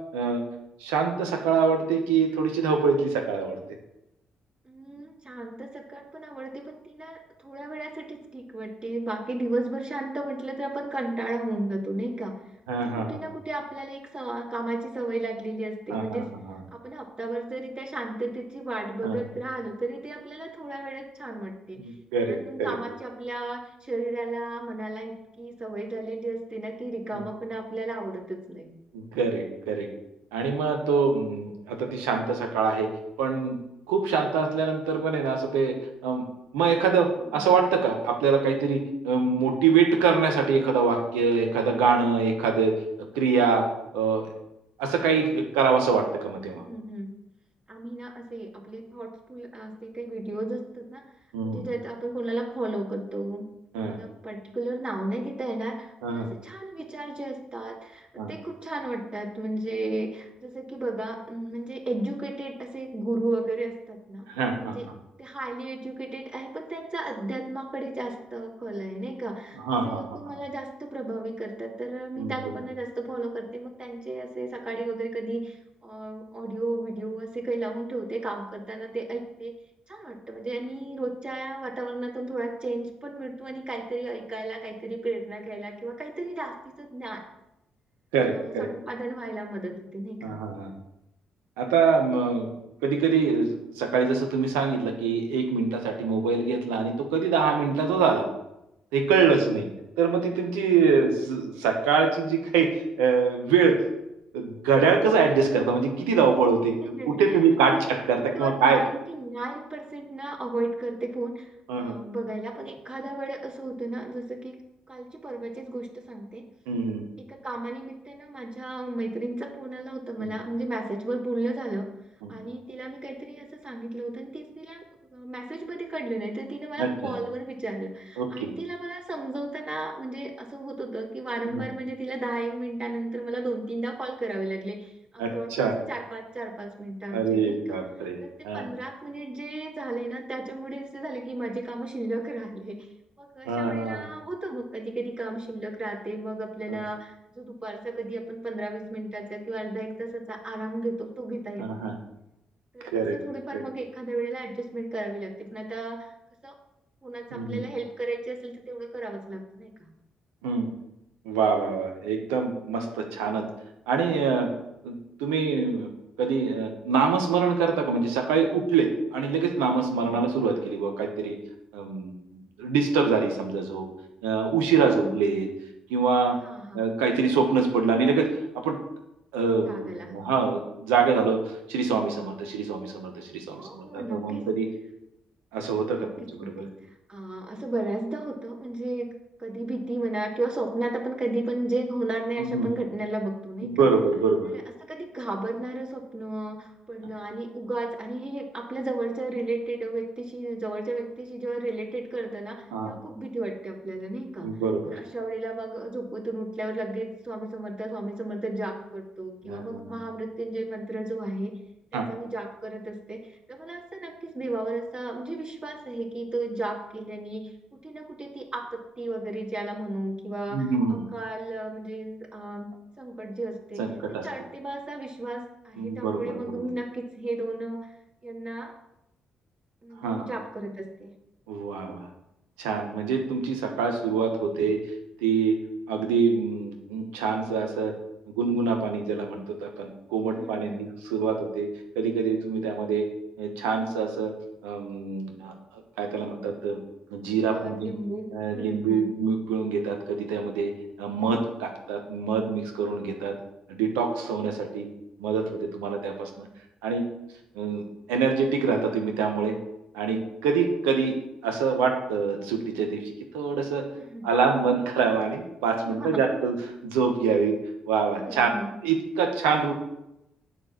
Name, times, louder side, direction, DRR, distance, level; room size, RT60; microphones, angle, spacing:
voice 1, 0.8-3.5 12.7-13.1 15.9-16.2 19.0-19.2 21.8-22.8 28.9-29.9 30.3-32.9 33.2-33.5 33.9-35.8 36.0-36.2 36.5-42.7 43.1-43.7 43.9-44.3 44.8-46.7 51.3-51.6 53.7-54.0 56.0-56.3 58.2-58.3 64.3-64.8 69.7-70.0 72.2-72.3 88.1-88.7 90.2-90.7 91.6-92.5 92.8-98.3 98.9-99.7 100.0-102.7 103.0-103.8 104.3-108.8 111.7-111.9 116.7-117.0 120.2-120.3 122.2-122.3 126.8-127.1 128.2-128.5 135.2-135.7 137.1-138.2 138.4-138.7 143.4-144.0 146.7-146.8 151.6-151.9 152.9-153.2 153.5-153.6 157.3-157.6 160.4-160.7 161.2-163.4 163.9-164.5 164.8-165.9 166.2-171.4 171.7-172.1 172.6-173.9 174.2-175.5 175.9-176.3 176.7-178.3 178.6-178.8 179.3-184.7 185.5-186.7 192.4-192.7 193.6-194.5 202.7-202.9 204.4-205.0 209.5-209.9 211.9-212.1 220.5-221.0 223.8-224.2 225.8-226.7 230.0-230.2 231.5-232.1 232.6-234.8 235.2-235.5 235.9-237.9 238.4-241.7 241.9-243.1 243.4-244.3 244.6-245.5 246.0-246.8 247.1-247.9 248.3-250.7 251.0-253.3 253.7-254.9 255.2-256.5 256.8-257.0 257.5-257.8 258.1-259.5 259.9-261.1 261.4-263.8 264.2-266.5 266.8-267.5 267.9-268.5 268.8-269.7, right 5 dB, 80° right, 4 dB, 1.2 m, -25 dB
voice 2, 4.6-12.3 12.7-16.3 16.7-28.7 37.3-37.5 46.5-47.1 47.7-51.0 51.4-53.5 53.7-64.3 64.6-64.9 65.2-79.5 79.9-87.2 88.3-90.3 106.9-107.4 108.3-114.6 114.9-116.4 117.2-121.9 122.3-124.8 125.1-137.8 138.2-142.9 143.2-152.0 152.7-156.1 156.4-156.6 157.0-159.9 174.8-175.1 176.4-176.8 179.6-180.1 183.5-184.5 185.9-189.1 189.4-193.9 194.5-194.6 194.9-204.5 204.8-211.6 211.9-222.7 223.0-223.8 224.2-228.0 228.2-228.7 229.8-231.1 240.3-240.8 247.5-249.1 264.0-264.3 265.8-266.2 268.2-268.8, right 2 dB, 35° right, -2 dB, 2.7 m, -34 dB
9.7 x 4.5 x 7.4 m, 0.87 s
hypercardioid pair, 40°, 3 cm